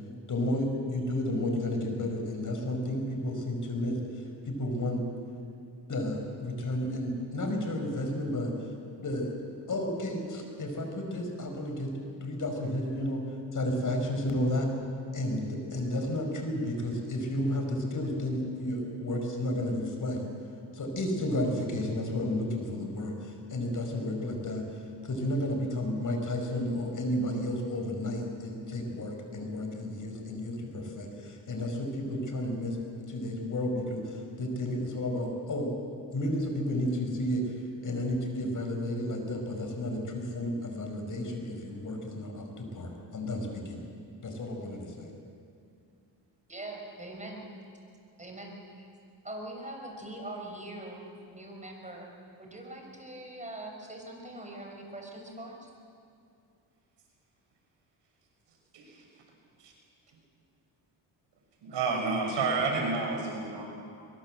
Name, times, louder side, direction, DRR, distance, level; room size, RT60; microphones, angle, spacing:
voice 1, 0.3-4.0 4.4-5.0 5.9-8.5 9.0-9.3 9.7-11.9 12.2-13.2 13.5-14.7 15.1-20.2 20.7-24.6 25.0-32.8 33.1-35.7 36.1-37.4 37.8-43.8 44.2-45.1, left 1 dB, 45° left, 3 dB, 5.4 m, -32 dB
voice 2, 46.5-47.5 48.2-48.9 49.2-52.1 52.4-55.7, right 1 dB, 15° right, 1 dB, 6.2 m, -42 dB
voice 3, 61.6-63.6, right 4 dB, 80° right, 1 dB, 6.4 m, -30 dB
23.0 x 22.5 x 7.7 m, 2.4 s
cardioid pair, 90°, 42 cm